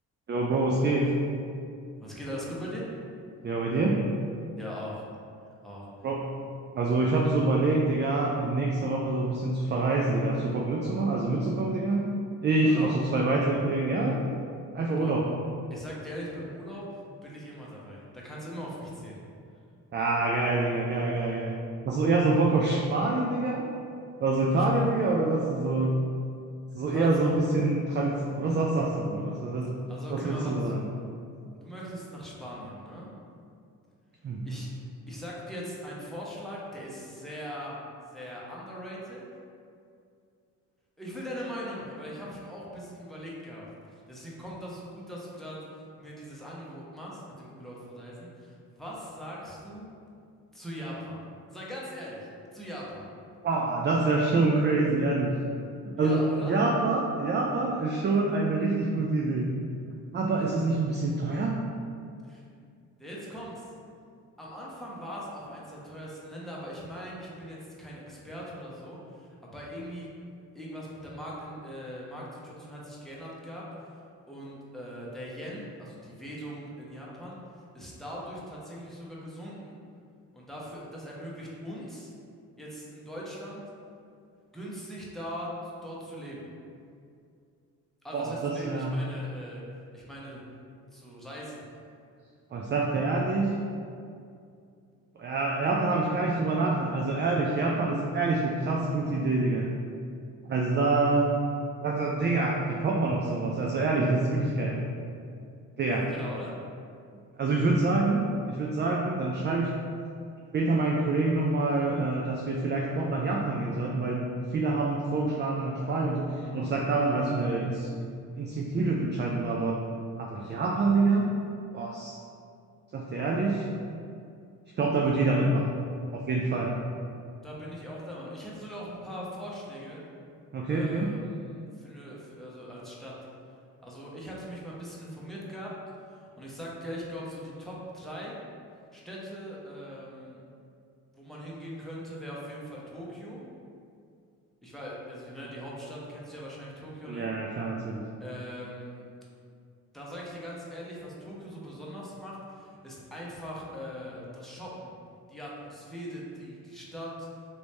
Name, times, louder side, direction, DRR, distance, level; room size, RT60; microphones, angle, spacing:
voice 1, 0.3-1.1 3.4-4.1 6.0-6.3 6.7-12.1 12.4-14.3 14.7-15.3 19.9-21.5 21.8-23.6 24.2-26.0 26.7-29.8 30.1-30.8 34.2-34.6 53.4-55.4 55.9-59.5 60.1-61.6 88.1-89.0 92.5-93.6 95.2-99.7 100.5-101.3 101.8-104.8 105.8-106.1 107.4-109.7 110.5-117.9 118.3-119.8 120.2-121.3 121.7-122.2 122.9-123.6 124.8-125.7 126.1-126.7 130.5-131.1 147.1-148.0, right 3 dB, 30° right, -1 dB, 0.4 m, -26 dB
voice 2, 2.0-2.8 4.6-5.0 5.6-5.9 12.6-13.0 14.9-15.2 15.7-16.9 17.2-19.2 24.6-24.7 26.9-27.4 29.9-30.7 31.5-33.1 34.4-34.7 35.1-39.2 41.0-49.9 50.5-51.2 51.5-53.0 56.0-56.6 62.2-62.4 63.0-63.7 64.4-70.1 70.5-79.8 80.3-82.1 82.6-83.6 84.5-86.4 88.0-89.6 89.9-90.4 90.9-91.6 105.9-106.5 120.4-120.6 127.4-130.0 130.7-133.1 133.8-135.7 136.0-138.4 138.9-140.4 141.1-143.4 144.6-147.3 148.2-149.0 149.9-154.9 155.3-157.3, equal, ahead, -6 dB, 0.9 m, -40 dB
3.0 x 2.8 x 3.2 m, 2.4 s
supercardioid pair, 60°, 39 cm